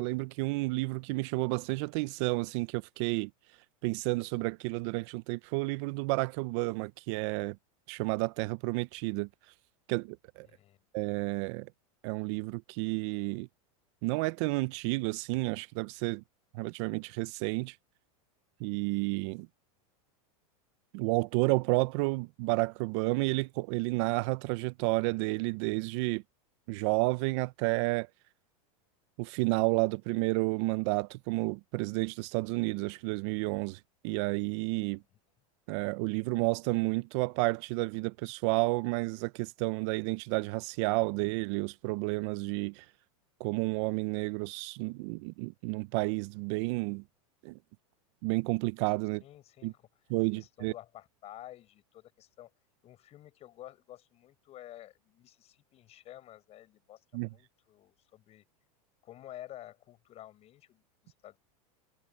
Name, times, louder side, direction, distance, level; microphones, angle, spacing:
voice 1, 0.0-3.3 3.8-7.6 7.9-9.3 9.9-10.5 10.9-11.7 12.0-13.5 14.0-16.2 16.5-17.8 18.6-19.5 20.9-26.2 26.7-28.1 29.2-35.0 35.7-42.9 43.4-47.0 47.4-47.6 48.2-49.2 49.6-49.7 50.1-50.7 57.1-57.3, right 24 dB, 50° right, 0.6 m, -31 dB
voice 2, 10.4-10.8 49.2-49.9 50.3-52.5 52.8-58.5 59.0-61.4, left 13 dB, 35° left, 6.8 m, -51 dB
supercardioid pair, 140°, 19 cm